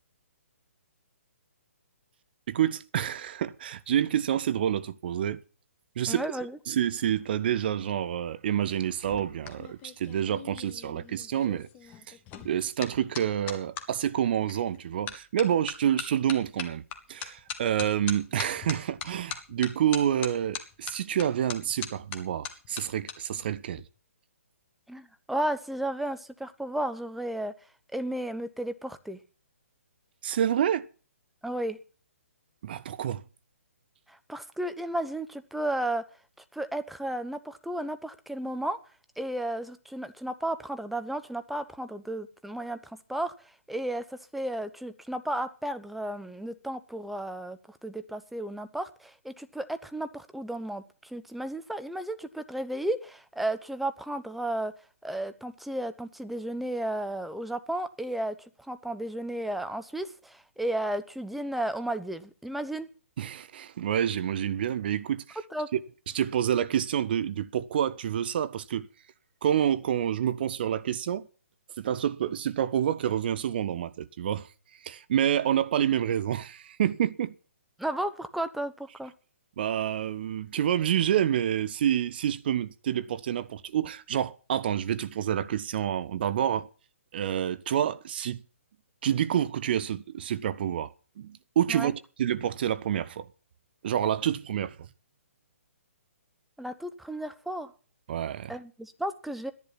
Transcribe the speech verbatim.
Écoute, j'ai une question assez drôle à te poser. Je sais pas Ouais, si, vas-y. si, si tu as déjà genre euh, imaginé ça ou bien euh, tu t'es déjà penché sur la question, mais euh, c'est un truc euh, assez commun aux hommes, tu vois. Mais bon, je te, je te le demande quand même. Euh, du coup, euh, si tu avais un super pouvoir, ce serait, ce serait lequel? Oh, si j'avais un super pouvoir, j'aurais euh, aimé me téléporter. C'est vrai? Ah oui, Bah pourquoi? parce que imagine, tu peux, euh, tu peux être euh, n'importe où, à n'importe quel moment, et euh, tu, n'as tu n'as pas à prendre d'avion, tu n'as pas à prendre de, de moyens de transport, et euh, ça se fait, euh, tu, tu n'as pas à perdre euh, le temps pour, euh, pour te déplacer ou n'importe, et tu peux être n'importe où dans le monde. Tu t'imagines ça? Imagine, tu peux te réveiller, euh, tu vas prendre euh, euh, ton petit, euh, ton petit déjeuner euh, au Japon, et euh, tu prends ton déjeuner euh, en Suisse, et euh, tu dînes euh, aux Maldives. Imagine. Ouais, j'imagine bien. Mais écoute, Au je top. t'ai je t'ai posé la question de, du pourquoi tu veux ça, parce que quand, quand je me pense sur la question, c'est un super, super pouvoir qui revient souvent dans ma tête, tu vois. Mais on n'a pas les mêmes raisons. Ah bon, pourquoi toi, pourquoi? Bah, euh, tu vas me juger, mais si, si je peux me téléporter n'importe où, genre, attends, je vais te poser la question d'abord. Euh, tu vois, si tu découvres que tu as ce super pouvoir, où tu vas Ouais. te téléporter la première fois? Genre la toute première fois. La toute première fois, euh, Ouais. je pense que je vais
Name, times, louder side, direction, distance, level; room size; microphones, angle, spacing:
voice 1, 2.5-5.4 6.0-6.2 6.7-11.7 12.1-12.2 12.4-16.8 17.1-23.8 30.2-30.9 32.6-33.2 63.2-65.4 65.7-65.8 66.1-68.9 69.4-71.3 71.8-74.5 74.8-77.3 79.6-86.7 87.1-88.4 89.0-93.3 93.8-94.8 98.1-98.6, right 10 dB, 45° right, 0.6 m, -28 dB
voice 2, 6.1-6.6 24.9-27.5 27.9-29.2 31.4-31.8 34.1-36.0 36.5-38.8 39.2-54.7 55.0-62.9 65.5-65.7 77.8-79.1 91.7-91.9 96.6-97.7 98.5-99.5, right 1 dB, ahead, 0.8 m, -33 dB
Carine-taille crayon, 8.9-13.9 14.5-14.8 15.1-23.1 23.4-23.8, left 8 dB, 20° left, 1.6 m, -40 dB
13.5 x 10.5 x 5.9 m
figure-of-eight pair, 130°, 8 cm